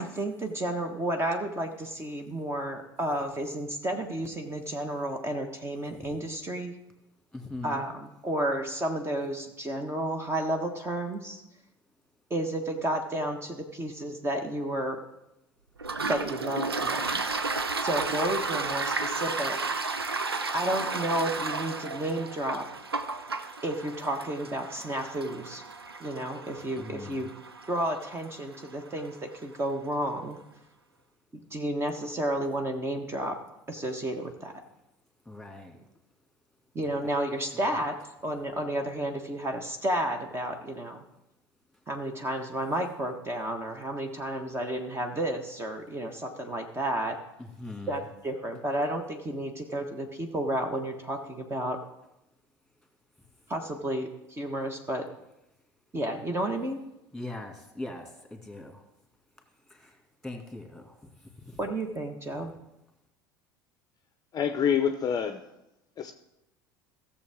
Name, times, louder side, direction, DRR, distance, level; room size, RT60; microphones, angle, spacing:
voice 1, 0.0-6.7 7.6-11.4 12.3-15.0 16.1-17.2 17.8-19.6 20.5-22.6 23.6-25.6 26.0-27.3 27.7-30.4 31.3-33.4 33.7-34.5 36.7-37.9 38.2-41.0 41.9-47.2 47.9-51.8 53.5-55.1 55.9-56.8 61.6-62.5, right 1 dB, 20° right, 5 dB, 1.3 m, -31 dB
voice 2, 7.3-7.8 26.7-27.2 35.3-35.8 47.6-48.0 57.1-58.8 59.7-59.9 60.2-61.0 61.4-61.6, left 2 dB, ahead, 3 dB, 2.3 m, -40 dB
Toilet flush, 15.8-29.2, right 3 dB, 90° right, 0.6 m, -33 dB
voice 3, 64.3-65.4 66.0-66.1, left 8 dB, 30° left, 8 dB, 0.7 m, -26 dB
16.5 x 7.1 x 3.6 m, 0.90 s
figure-of-eight pair, 70°, 12 cm